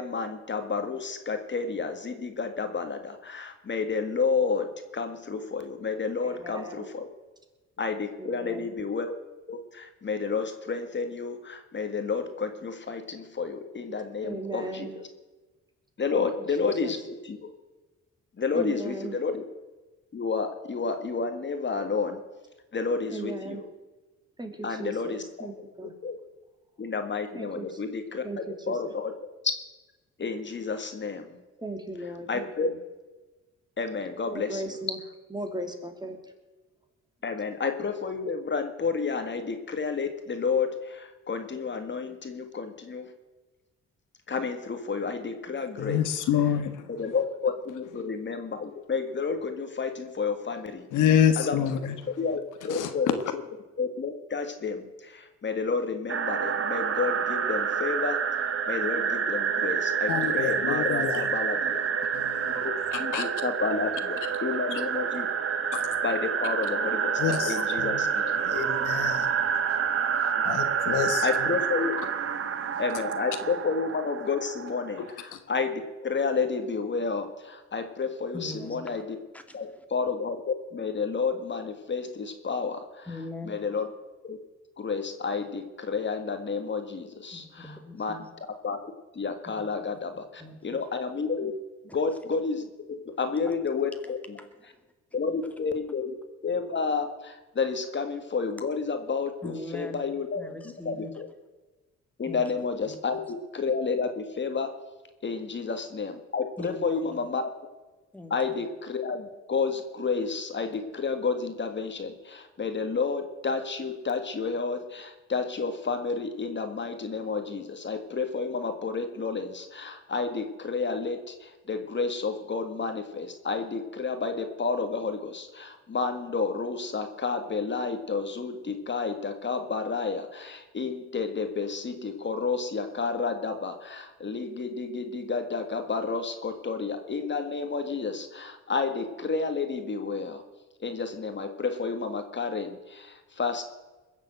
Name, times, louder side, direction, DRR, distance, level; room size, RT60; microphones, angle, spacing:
voice 1, 0.0-7.1 7.8-9.1 9.5-15.0 16.0-17.0 17.2-17.5 18.4-19.4 20.1-22.2 22.7-23.6 24.6-25.2 26.0-26.2 26.8-28.2 28.7-29.1 30.2-31.4 32.3-32.7 33.8-34.6 37.2-43.1 44.3-46.2 47.0-50.9 51.4-51.6 52.2-53.4 53.8-61.9 62.6-62.7 63.0-65.3 66.0-67.2 67.5-68.5 70.3-70.6 71.2-71.9 72.8-79.2 79.5-83.1 83.4-83.9 84.3-84.4 84.8-88.2 88.6-88.8 89.1-91.5 91.9-92.6 92.9-94.4 95.1-96.1 96.4-100.4 100.9-101.3 102.2-104.7 105.2-107.4 108.3-140.4 140.8-143.6, left 4 dB, 40° left, 7 dB, 1.9 m, -31 dB
voice 2, 6.2-6.9 8.2-8.7 14.2-14.9 16.1-16.3 16.6-16.9 18.5-19.2 23.1-23.6 24.4-25.9 27.3-27.8 28.2-28.8 31.6-32.7 34.3-35.0 35.3-36.3, right 1 dB, 15° right, 5 dB, 2.7 m, -37 dB
voice 3, 45.8-46.9 50.9-51.9 52.7-52.9 60.1-61.3 62.1-62.6 62.9-63.3 64.7-64.8 65.7-66.0 67.2-68.1 68.4-71.3 72.4-72.8 75.3-75.4, left 9 dB, 85° left, 9 dB, 1.4 m, -28 dB
sound 1, 56.1-75.1, right 7 dB, 45° right, 1.2 m, -28 dB
voice 4, 78.3-79.0 79.3-79.6 83.1-83.6 87.3-88.2 90.4-90.6 93.5-93.6 93.9-94.0 94.4-94.7 99.4-100.0 100.4-101.1 102.2-102.4 102.9-103.0 105.4-105.5 106.6-107.2 108.1-108.6, left 2 dB, 5° left, 5 dB, 2.3 m, -41 dB
21.5 x 7.5 x 7.8 m, 1.2 s
cardioid pair, 90°, 30 cm